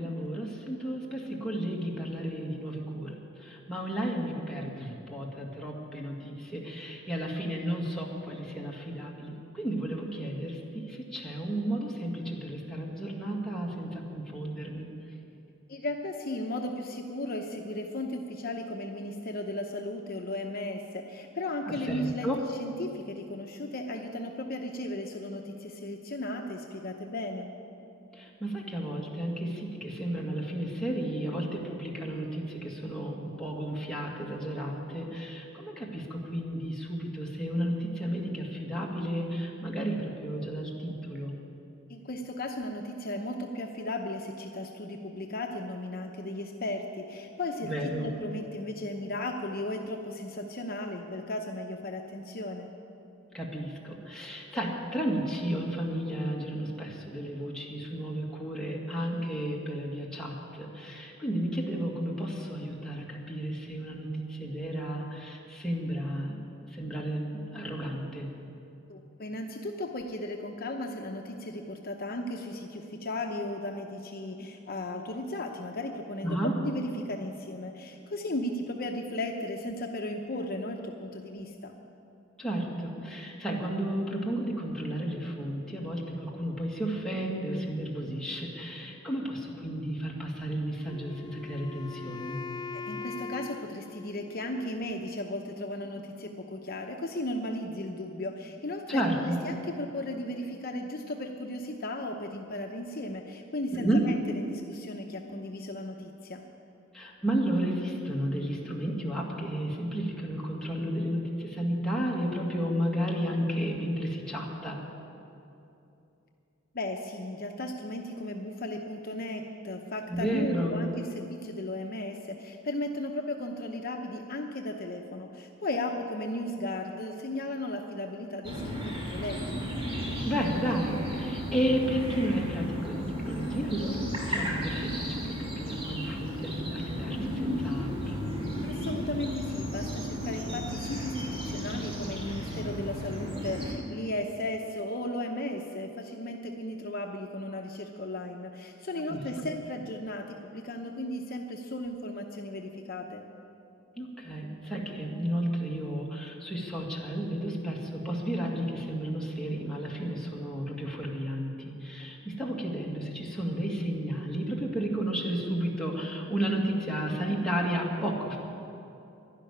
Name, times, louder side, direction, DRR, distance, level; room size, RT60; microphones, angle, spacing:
voice 1, 0.0-14.9 21.8-22.4 28.1-41.4 47.6-48.1 53.3-68.3 76.2-76.6 82.4-92.4 98.9-99.4 103.7-104.0 106.9-114.8 120.1-120.8 130.2-138.2 149.1-149.2 154.0-168.4, right 1 dB, 5° left, -3 dB, 2.1 m, -32 dB
voice 2, 15.7-22.3 22.6-27.5 41.9-52.7 68.9-81.7 92.7-106.4 116.7-129.6 138.6-153.2, left 1 dB, 45° left, 2 dB, 0.8 m, -35 dB
Wind instrument woodwind instrument, 90.9-94.9, left 5 dB, 20° left, 0.4 m, -41 dB
sound 1, 128.4-143.7, equal, 25° right, 2.8 m, -34 dB
11.5 x 11.5 x 10.0 m, 2.8 s
head